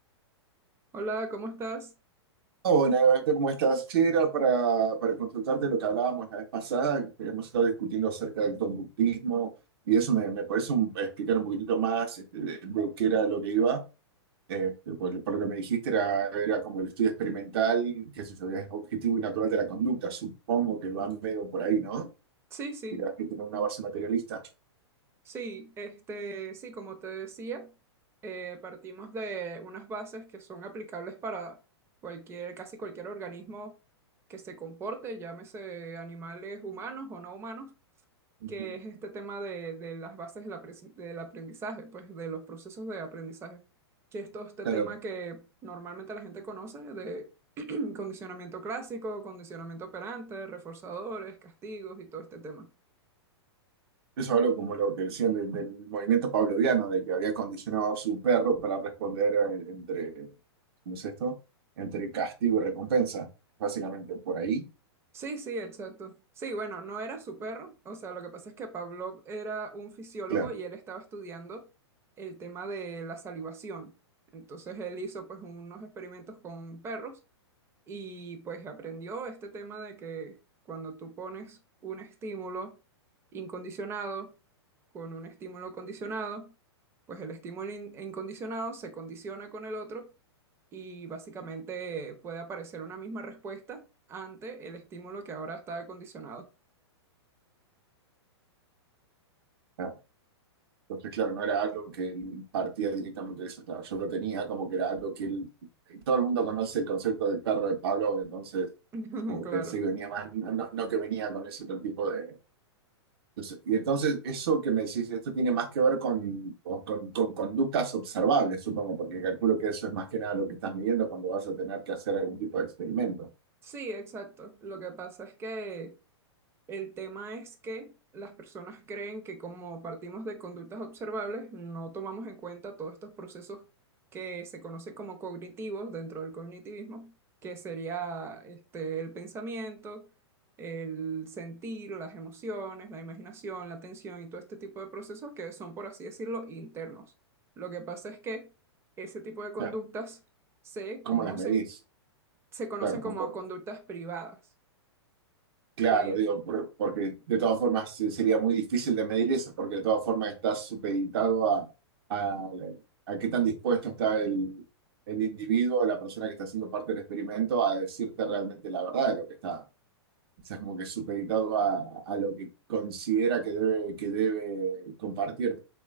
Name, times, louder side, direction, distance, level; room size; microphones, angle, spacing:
voice 1, 0.9-1.9 22.5-23.0 25.2-27.7 28.2-31.6 32.0-33.7 34.3-37.7 38.5-43.6 44.1-47.3 47.6-52.7 65.1-71.7 72.2-73.9 74.3-77.2 77.9-80.4 80.7-82.8 83.3-84.3 84.9-86.5 87.1-90.1 90.7-93.8 94.1-96.5 108.9-109.8 123.6-126.0 126.7-133.7 134.1-137.1 137.4-140.1 140.6-147.1 147.6-148.5 149.0-150.2 150.6-151.6 152.5-154.4 155.9-156.2, right 3 dB, 15° right, 0.4 m, -39 dB
voice 2, 2.6-9.5 9.9-13.8 14.5-22.1 22.9-24.4 38.4-38.7 44.7-44.9 54.2-60.3 60.9-61.3 61.8-63.3 63.6-64.6 70.3-70.5 99.8-99.9 100.9-105.5 105.9-108.7 109.3-112.4 113.4-123.3 149.6-149.7 151.1-151.7 152.8-153.1 155.8-161.7 162.1-162.8 163.1-164.6 165.1-169.6 170.5-175.6, right 6 dB, 60° right, 0.6 m, -28 dB
3.0 x 2.2 x 2.4 m
hypercardioid pair, 120°, 14 cm